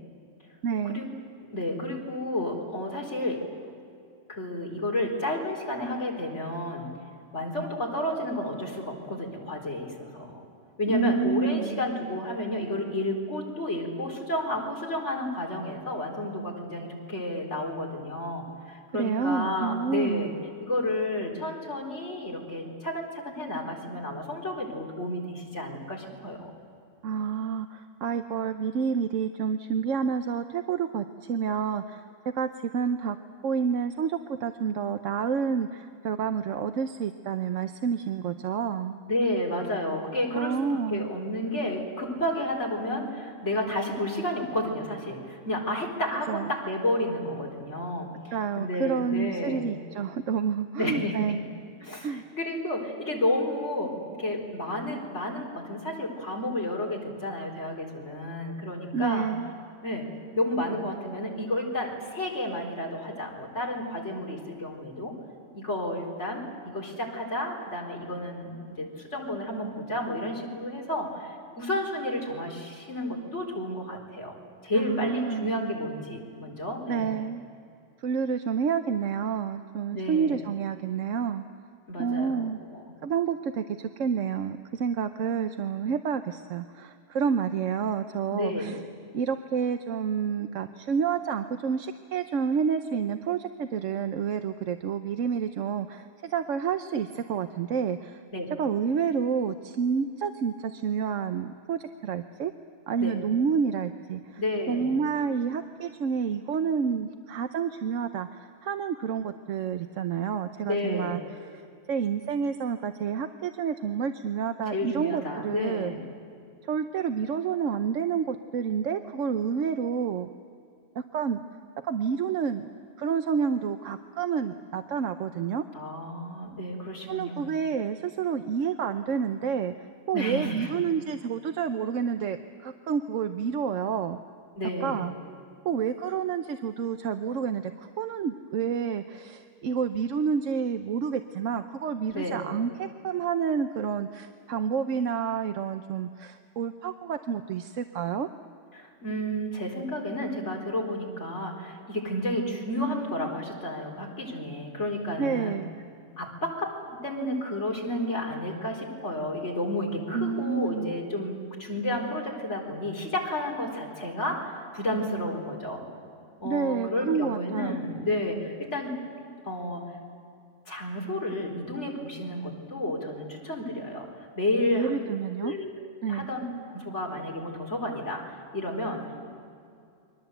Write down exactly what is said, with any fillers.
네. 그리 네. 그리고 어 사실 그 이거를 짧은 시간에 하게 되면 완성도가 떨어지는 건 어쩔 수가 없거든요, 과제에 있어서. 왜냐하면 오랜 음. 시간 두고 하면요. 이거를 읽고 또 읽고 수정하고 수정하는 과정에서 완성도가 굉장히 좋게 나오거든요. 그래요? 그러니까 네. 어. 이거를 천천히 이렇게 차근차근 해 나가시면 아마 성적에도 도움이 되시지 않을까 싶어요. 아. 아 이걸 미리미리 좀 준비하면서 퇴고를 거치면 제가 지금 받고 있는 성적보다 좀 더 나은 결과물을 얻을 수 있다는 말씀이신 거죠? 네. 맞아요. 그게 그럴 수밖에 어. 없는 게 급하게 하다 보면 내가 다시 볼 시간이 없거든요, 사실. 그냥 '아 했다.' 하고 그죠. 딱 내 버리는 거거든요. 맞아요. 근데 그런 스릴이 네. 있죠, 너무. 네. 네. 그리고 이게 너무 이렇게 많은 많은 것 같은 사실 과목을 여러 개 듣잖아요, 대학에서는. 그러니까 네. 네. 너무 많은 것 같으면은 '이거 일단 세 개만이라도 하자.' 뭐 다른 과제물이 있을 경우에도 '이거 일단 이거 시작하자. 그다음에 이거는 이제 수정본을 한번 보자.' 뭐 이런 식으로 해서 우선순위를 정하시는 것도 좋은 것 같아요. 제일 빨리 아. 중요한 게 뭔지 먼저. 네. 네. 분류를 좀 해야겠네요. 좀 순위를 네. 정해야겠네요. 어. 그 맞아요. 방법도 되게 좋겠네요. 그 생각을 좀 해 봐야겠어요. 그럼 말이에요. 저 네. 이렇게 좀 그러니까 중요하지 않고 좀 쉽게 좀 해낼 수 있는 프로젝트들은 의외로 그래도 미리미리 좀 시작을 할 수 있을 것 같은데 제가 네. 의외로 진짜 진짜 중요한 프로젝트랄지 아니면 네. 논문이랄지 네. 정말 이 학기 중에 '이거는 가장 중요하다.' 하는 그런 것들 있잖아요. 제가 정말 네. 제 인생에서 그러니까 '제 학기 중에 정말 중요하다.' 제일 이런 중요하다. 것들을 네. 절대로 미뤄서는 안 되는 것들인데 그걸 의외로 약간, 약간 미루는 그런 성향도 가끔은 나타나거든요. 아 네. 저는 그러시군요. 그게 스스로 이해가 안 되는데 어 왜 네. 미루는지 저도 잘 모르겠는데 가끔 그걸 미뤄요. 약간 네. 어 왜 그러는지 저도 잘 모르겠는데 그거는 왜 이걸 미루는지 모르겠지만 그걸 미루지 네. 않게끔 하는 그런 방법이나 이런 좀 돌파구 같은 것도 있을까요? 음 제 생각에는 제가 들어 보니까 이게 굉장히 중요한 거라고 하셨잖아요, 그 학기 중에. 그러니까는 네. 압박감 때문에 그러시는 게 아닐까 싶어요. 이게 너무 이게 크고 음. 이제 좀 중대한 프로젝트다 보니 시작하는 것 자체가 부담스러운 거죠. 어 네. 그럴 그런 것 같아요. 경우에는 네. 일단 어 장소를 이동해 보시는 것도 저는 추천드려요. 매일 예를 들면요? 학습을 네. 하던 장소가 만약에 뭐 도서관이다 이러면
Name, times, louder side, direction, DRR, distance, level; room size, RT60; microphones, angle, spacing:
voice 1, 0.6-1.0 10.9-11.9 18.9-20.3 27.0-32.0 32.3-33.2 33.4-39.0 40.3-41.1 46.3-46.6 48.3-51.4 52.0-52.2 58.9-59.5 74.7-75.6 76.9-77.4 78.0-81.4 82.0-82.6 83.0-88.8 89.1-98.2 98.6-102.5 102.9-104.4 104.7-111.2 111.4-115.9 116.7-120.3 121.1-121.4 121.8-122.7 123.0-125.6 127.1-129.7 130.1-134.2 134.8-135.2 135.6-148.3 155.2-155.8 160.1-160.9 166.4-167.8 174.7-175.5 176.0-176.3, right 7 dB, 85° right, 8 dB, 1.2 m, -29 dB
voice 2, 1.5-3.5 4.3-6.9 7.3-10.4 10.8-20.3 20.6-26.5 39.1-40.6 40.9-49.7 50.8-51.4 51.8-59.3 59.8-60.1 60.3-65.1 65.5-74.4 74.6-77.1 79.9-80.4 81.9-82.4 82.7-82.8 88.3-88.7 98.3-98.5 103.0-103.2 104.4-105.0 110.6-111.3 114.7-116.1 125.7-127.4 130.1-130.8 134.6-135.1 142.1-142.4 148.7-155.5 156.2-165.8 166.4-169.0 169.4-169.9 170.7-174.9 175.4-175.7 176.1-179.3, left 1 dB, 65° left, 0 dB, 4.5 m, -31 dB
29.5 x 23.5 x 8.0 m, 2.4 s
omnidirectional pair, 1.3 m